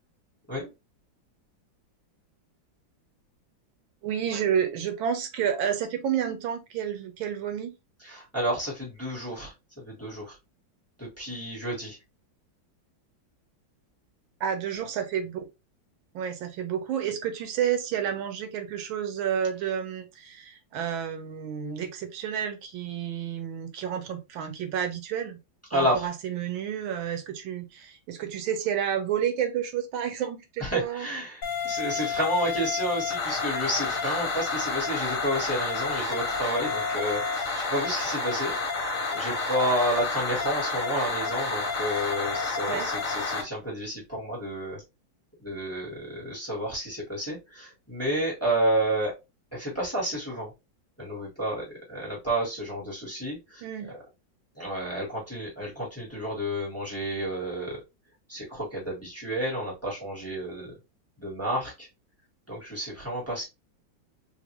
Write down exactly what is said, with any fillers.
Ouais. Oui, je je pense que, heu, ça fait combien de temps qu'elle qu'elle vomit? Alors, ça fait deux jours. Ça fait deux jours. Depuis jeudi. Ah, deux jours, ça fait beau ouais, ça fait beaucoup. Est-ce que tu sais si elle a mangé quelque chose, heu, de, hem, d'exceptionnel qui, mmh, qui rentre enfin, qui est pas habituel par rapport à Alors, ses menus? Heu, est-ce que tu est-ce que tu sais si elle a volé quelque chose, par exemple, chez toi? c'est c'est vraiment ma question aussi, puisque je sais vraiment pas ce qui s'est passé. J'étais pas aussi à la maison, j'étais au travail, donc euh, j'ai pas vu ce qui s'est passé. J'ai pas la caméra en ce moment à la maison, donc euh, ça- Ouais. c'est c'est- c'est aussi un peu difficile pour moi de, de savoir ce qui s'est passé. Mais euh, elle fait pas ça assez souvent. Elle ne veut pas, elle n'a pas ce genre de soucis. Mmh. Euh, elle continue, elle continue toujours de manger euh, ses croquettes habituelles. On n'a pas changé euh, de marque. Donc je sais vraiment pas ce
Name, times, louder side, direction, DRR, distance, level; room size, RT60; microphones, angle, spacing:
voice 1, 4.0-7.7 14.4-15.4 16.1-25.4 25.7-31.1 42.7-42.9 53.6-53.9, right 9 dB, 85° right, 7 dB, 1.5 m, -30 dB
voice 2, 8.0-10.4 11.0-12.0 25.7-26.0 30.6-38.6 38.9-44.8 45.4-49.1 49.5-50.5 51.0-54.0 54.6-57.8 58.3-60.7 61.2-61.9 62.5-63.4, right 1 dB, 10° left, -6 dB, 1.3 m, -30 dB
sound 1, 31.4-43.4, left 4 dB, 50° left, 1.3 m, -30 dB
3.4 x 2.6 x 2.9 m, 0.24 s
omnidirectional pair, 2.1 m